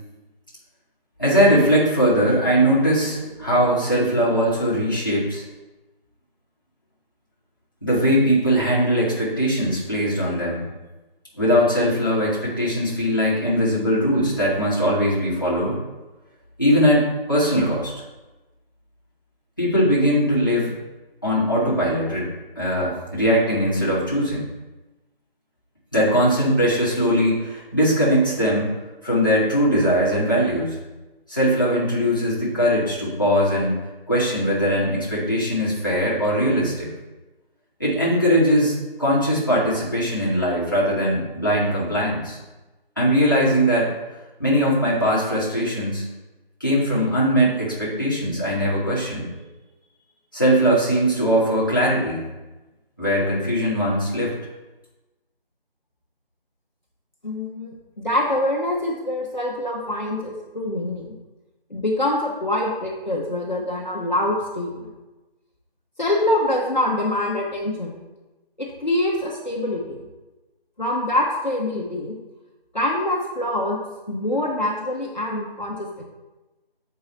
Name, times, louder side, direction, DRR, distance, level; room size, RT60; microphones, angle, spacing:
voice 1, 1.2-5.4 7.8-10.6 11.4-15.8 16.6-17.9 19.6-20.7 21.2-22.3 22.5-24.4 25.9-28.7 29.0-30.8 31.3-33.8 34.1-36.9 37.8-42.4 43.0-43.9 44.4-46.0 46.6-49.3 50.3-52.3 53.0-54.3, equal, 20° left, -8 dB, 1.2 m, -20 dB
voice 2, 57.2-57.7 58.0-61.2 61.7-64.9 66.0-67.9 68.6-70.0 70.8-72.1 72.7-73.8 74.1-76.0, left 1 dB, 50° left, -2 dB, 0.9 m, -25 dB
7.1 x 4.7 x 4.1 m, 1.1 s
figure-of-eight pair, 175°, 30 cm